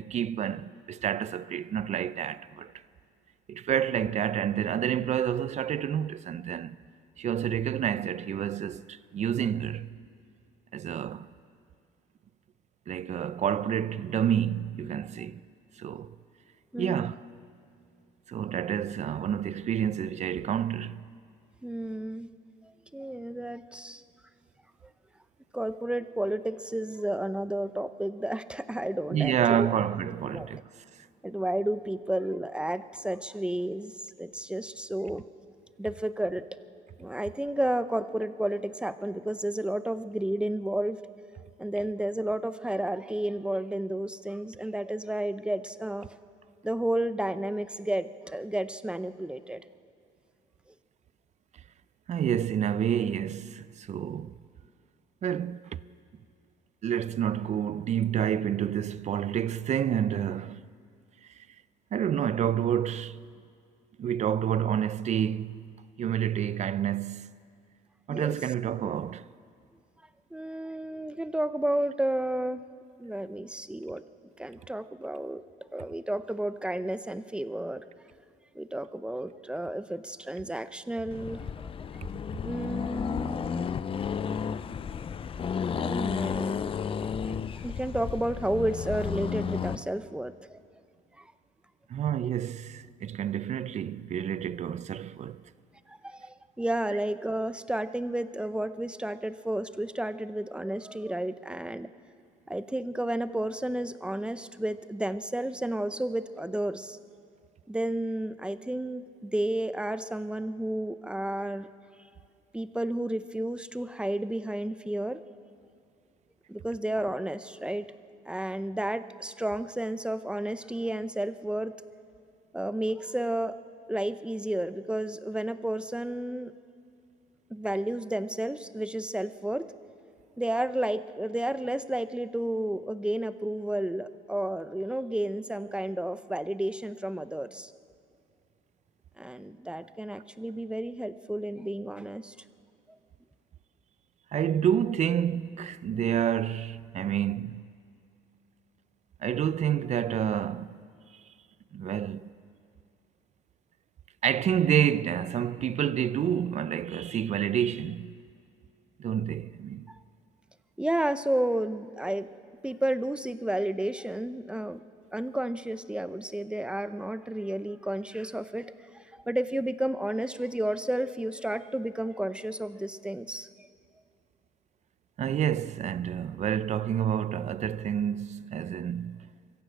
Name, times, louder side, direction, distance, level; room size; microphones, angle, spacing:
voice 1, 0.0-2.7 3.5-6.8 7.2-10.0 10.7-11.3 12.9-15.4 15.8-16.2 16.8-17.2 18.3-21.0 29.1-30.6 52.1-54.4 55.2-55.8 56.8-60.6 61.9-63.2 64.0-65.7 66.0-67.4 68.1-69.3 91.9-95.4 144.3-147.7 149.2-150.8 151.7-152.3 154.2-158.2 159.0-159.9 175.2-179.3, right 9 dB, 45° right, 0.6 m, -29 dB
voice 2, 21.6-22.3 22.6-24.0 25.5-29.7 30.2-30.5 31.2-35.2 35.8-36.4 37.0-41.0 41.6-46.1 46.6-49.6 68.1-68.4 70.3-72.6 73.0-74.0 74.4-75.4 75.7-77.8 78.5-81.5 82.4-83.7 85.7-86.7 87.6-90.6 91.2-91.3 95.9-101.9 102.5-107.0 107.7-111.7 112.5-115.2 116.5-117.9 118.3-121.8 122.5-123.6 123.9-126.5 127.5-129.7 130.4-137.7 139.2-142.3 159.9-160.0 160.8-162.3 162.6-164.8 165.1-173.7, right 1 dB, 5° right, 0.7 m, -32 dB
Accelerating revving vroom, 81.1-89.8, left 7 dB, 35° left, 0.6 m, -32 dB
24.0 x 15.0 x 7.8 m
cardioid pair, 110°, 17 cm